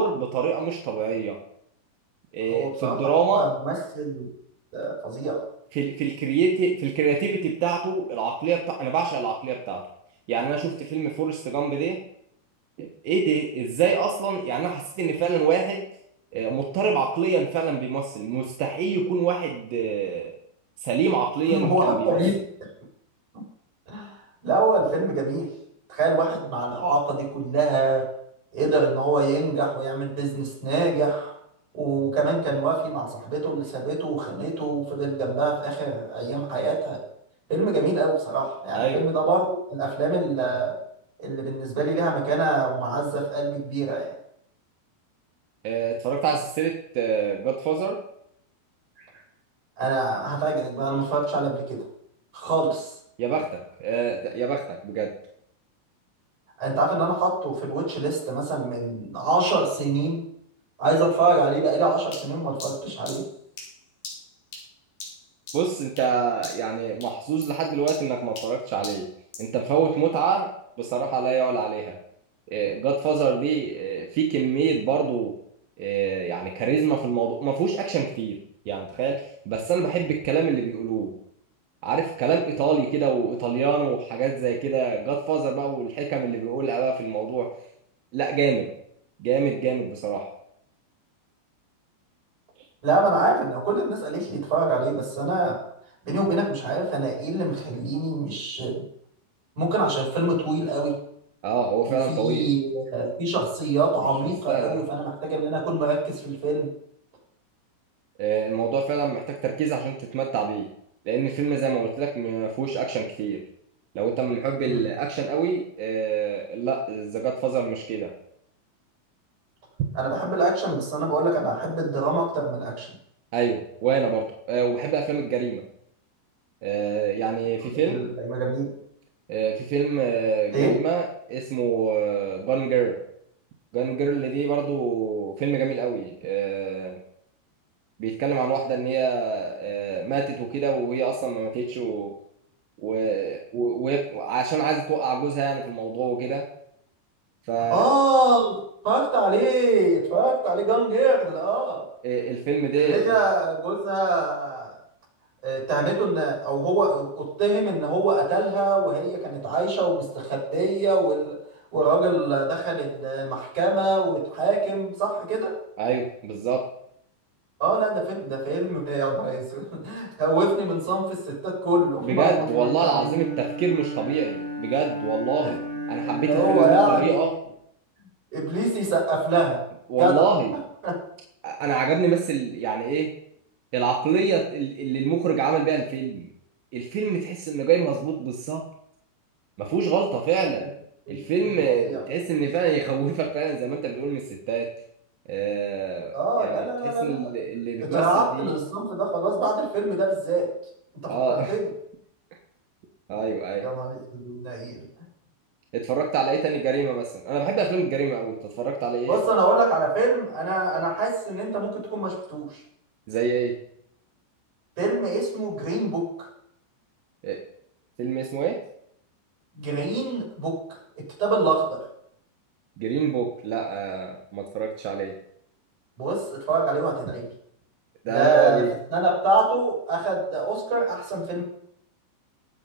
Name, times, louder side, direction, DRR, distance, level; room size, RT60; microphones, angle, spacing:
voice 1, 0.0-1.4 2.3-3.5 5.7-9.8 10.3-12.0 12.8-15.8 16.3-20.4 20.8-22.2 38.7-39.0 45.6-48.0 53.2-55.1 65.5-69.1 69.4-70.5 70.8-72.0 72.5-75.3 75.8-78.4 78.7-81.2 81.8-87.5 88.1-88.7 89.2-90.3 101.4-102.5 104.2-104.8 108.2-110.7 111.1-113.4 114.0-118.1 123.3-125.6 126.6-128.0 129.3-133.0 133.7-137.0 138.0-142.1 142.8-146.4 147.5-147.8 152.0-153.2 165.8-166.7 172.0-175.6 175.9-177.3 179.9-180.6 181.4-183.1 183.7-186.3 186.7-188.6 189.6-190.7 191.1-194.7 195.3-196.6 197.0-198.5 201.1-201.5 203.1-203.7 205.7-209.2 213.1-213.6 217.2-217.4 218.0-218.6 222.8-225.2 228.1-228.7, right 7 dB, 65° right, 1 dB, 2.5 m, -25 dB
voice 2, 2.5-4.3 4.7-5.4 21.5-22.3 23.3-23.4 23.9-24.1 24.4-25.5 25.9-28.0 28.5-31.3 31.7-37.0 37.5-40.7 41.2-44.1 49.8-51.8 52.3-52.9 56.6-60.2 60.8-63.2 92.8-95.6 96.0-98.8 99.6-101.0 101.8-106.7 114.7-114.9 119.9-122.9 127.9-128.7 130.5-130.7 147.7-148.6 148.8-151.9 152.7-154.7 155.4-161.4 161.7-165.6 167.6-173.1 175.4-175.6 176.3-177.3 178.3-179.6 180.0-180.3 180.8-180.9 191.1-191.2 191.7-192.0 196.1-197.3 197.8-200.5 201.0-201.7 203.6-204.8 209.1-212.6 214.8-216.3 219.5-220.6 221.0-221.8 226.0-227.2 228.1-228.6 228.9-231.4, right 3 dB, 40° right, -4 dB, 8.1 m, -24 dB
sound 1, 62.1-66.2 66.4-66.8 67.0-69.6, left 2 dB, 55° left, 4.8 m, -41 dB
Bowed string instrument, 172.0-177.3, right 1 dB, 15° right, 2.0 m, -31 dB
18.5 x 7.8 x 5.6 m, 0.72 s
omnidirectional pair, 5.4 m